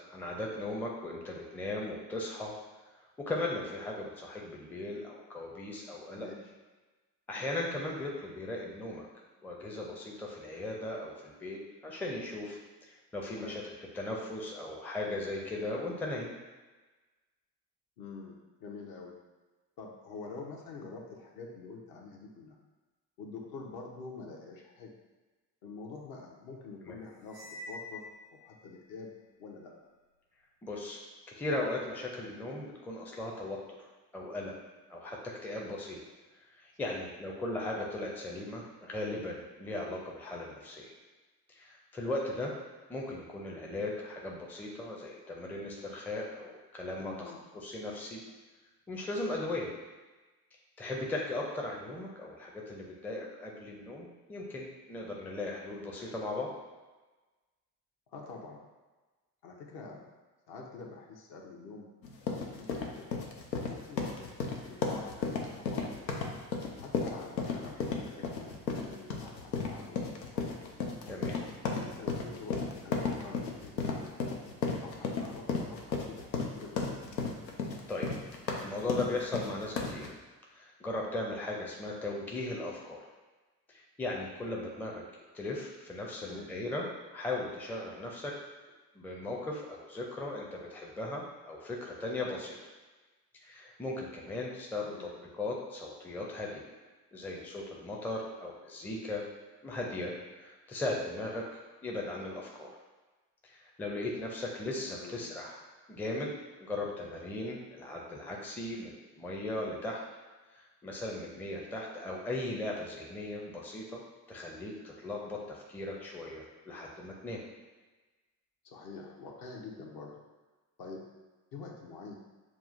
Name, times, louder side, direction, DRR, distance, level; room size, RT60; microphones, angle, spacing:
voice 1, 0.1-2.5 3.2-6.3 7.3-9.0 9.4-12.6 12.9-13.6 13.9-16.3 26.8-27.0 30.6-31.0 31.3-33.9 34.1-34.6 34.9-36.0 36.5-40.9 41.5-42.5 42.9-47.3 47.6-48.2 48.9-49.7 50.8-56.5 71.1-71.4 77.9-78.1 78.6-80.1 80.5-83.0 83.7-85.0 85.3-86.9 87.1-88.3 88.9-92.6 93.3-96.7 97.1-99.2 99.6-101.4 101.8-102.7 103.4-105.6 105.9-106.3 106.6-110.0 110.5-114.0 114.3-117.4, left 2 dB, 5° left, -2 dB, 0.5 m, -37 dB
voice 2, 6.1-6.4 13.4-13.6 18.0-19.2 19.8-22.6 23.2-24.9 25.6-28.0 28.3-29.1 29.4-29.9 36.8-37.1 47.0-47.4 58.1-58.6 59.4-60.0 60.5-61.9 62.3-63.1 63.6-64.3 64.6-65.9 66.8-70.0 70.3-70.4 71.6-74.4 74.8-77.0 86.2-86.6 94.8-95.1 104.9-105.5 118.6-120.1 120.8-121.0 121.5-122.2, left 4 dB, 50° left, 0 dB, 0.8 m, -46 dB
Cymbal, 27.2-28.7, left 2 dB, 80° right, 0.8 m, -46 dB
sound 1, 62.0-80.1, left 4 dB, 85° left, 0.6 m, -34 dB
6.9 x 2.4 x 2.5 m, 1.2 s
figure-of-eight pair, 50°, 50 cm